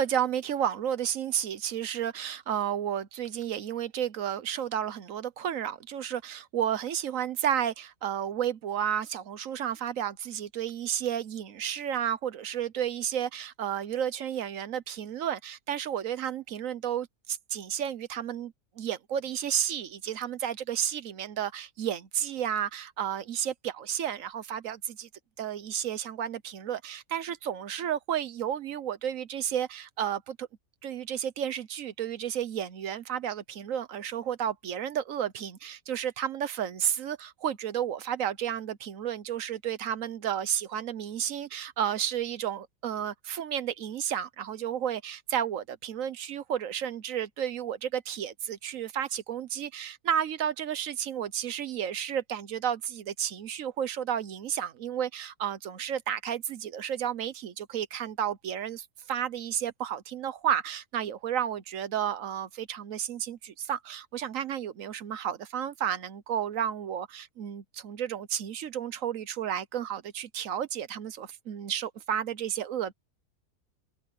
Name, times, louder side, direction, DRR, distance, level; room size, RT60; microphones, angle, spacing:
voice 1, 0.0-25.1 25.4-30.5 30.8-72.9, right 9 dB, 65° right, 1.2 m, -32 dB
open air
omnidirectional pair, 1.6 m